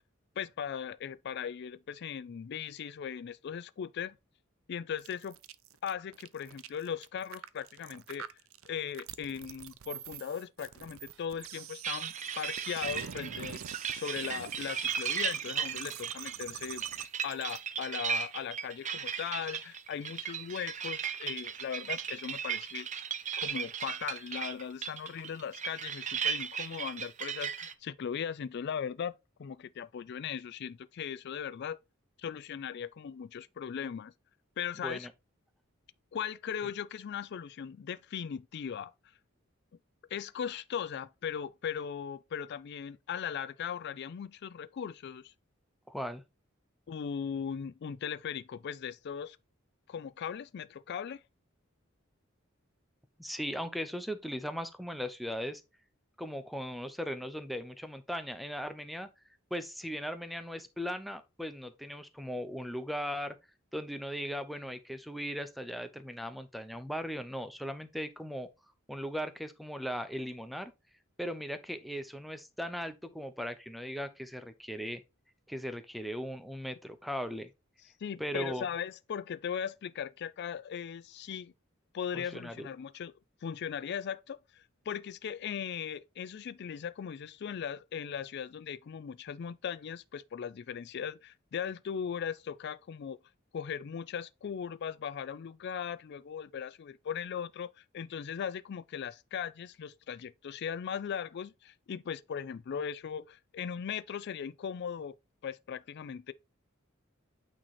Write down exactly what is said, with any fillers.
pues para, eh, para ir pues en bicis o en estos scooters, y entonces eso hace que, por ejemplo, los carros prácticamente eh, en, por fundadores prácticamente todo el tiempo están parqueados frente sobre la, la ciclovía, entonces a uno le toca meterse a la, a la, a la calle como tal, hay muchos huecos, eh, la verdad eso me parece como fatal, la verdad están horribles las calles, es súper incómodo andar por esas ciclovías, entonces la verdad como que te apoyo en eso, siento que eso de verdad solucionaría como muchos problemas, pero ¿sabes Bueno, cuál creo yo que es una solución definitiva? Es costosa, pero, pero, pero también a la larga ahorraría muchos recursos. ¿cuál? Un, un teleférico, pues de estos como cables, metrocable. Sí, aunque eso se utiliza más como en las ciudades, como con unos terrenos donde hay mucha montaña. En Armenia, pues si bien Armenia no es plana, pues no tenemos como un lugar donde uno diga, bueno, hay que subir hasta allá determinada montaña a un barrio. No, solamente hay como un lugar que es como la, el Limonar, pero mira que eso no es tan alto como para que uno diga que se requiere, que se requiere un, un metro cable, Sí, pero pero ¿sabes por qué te voy a explicar que acá eh, sí podría funcionaría. solucionar mucho, funcionaría exacto? Porque es que eh, eso se utiliza, como dices tú, en las, en las ciudades donde hay como muchas montañas, pues por las diferencias de alturas, toca como coger muchas curvas, bajar a un lugar, luego volver a subir por el otro, entonces hace como que las calles, los trayectos sean más largos y pues por ejemplo eso en un metro sería incómodo, pues prácticamente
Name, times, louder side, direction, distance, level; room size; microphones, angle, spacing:
voice 1, 0.4-4.1 4.7-5.3 5.8-8.2 8.7-16.8 17.2-22.9 23.4-31.8 32.2-34.1 34.6-35.1 36.1-38.9 40.1-45.3 46.9-49.4 49.9-51.2 78.0-81.5 81.9-83.1 83.4-93.2 93.5-105.1 105.4-106.3, left 7 dB, 55° left, 0.4 m, -38 dB
sound 1, 5.0-17.6, right 10 dB, 85° right, 0.5 m, -46 dB
pitched small bells, 11.8-27.7, right 7 dB, 35° right, 0.7 m, -36 dB
voice 2, 45.9-46.2 53.2-55.6 56.2-59.1 59.5-63.4 63.7-68.5 68.9-70.7 71.2-75.0 75.5-77.5 78.2-78.7 82.1-82.7, equal, ahead, 0.6 m, -38 dB
8.9 x 3.0 x 4.2 m
head